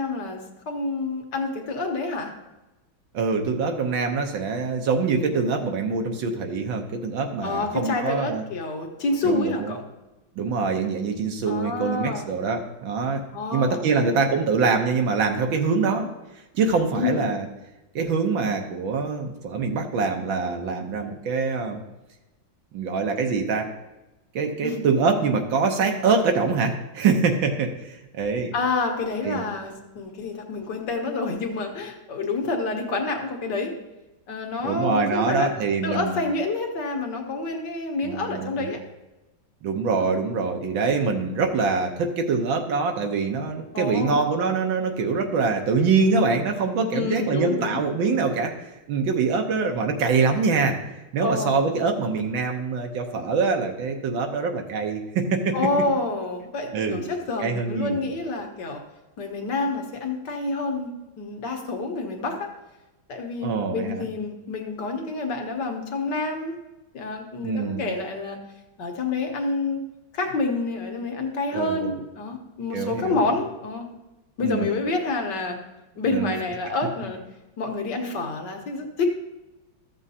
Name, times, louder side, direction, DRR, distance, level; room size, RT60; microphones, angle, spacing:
voice 1, 0.0-2.3 7.4-9.8 11.5-12.2 13.3-14.5 16.9-17.3 24.6-24.8 28.5-33.7 34.3-35.6 35.8-38.8 40.0-40.1 43.7-44.2 46.9-47.8 51.2-51.7 55.5-58.8 59.2-62.5 63.1-66.6 66.9-68.4 68.8-69.8 70.1-73.9 74.4-75.6 76.0-77.2 77.6-79.1, left 3 dB, 60° left, 3 dB, 1.7 m, -28 dB
voice 2, 3.1-8.5 9.2-9.8 10.4-13.2 13.5-16.1 16.5-17.5 17.9-21.8 22.7-23.7 24.3-28.5 29.2-29.4 34.6-36.2 38.0-38.7 39.6-48.5 48.9-50.8 51.1-55.6 56.7-57.1 57.4-58.0 63.4-64.0 67.4-67.9 71.5-72.0 72.7-73.2 74.4-74.7 76.1-76.3, right 4 dB, 75° right, 3 dB, 1.6 m, -24 dB
13.5 x 7.4 x 2.8 m, 1.0 s
omnidirectional pair, 2.2 m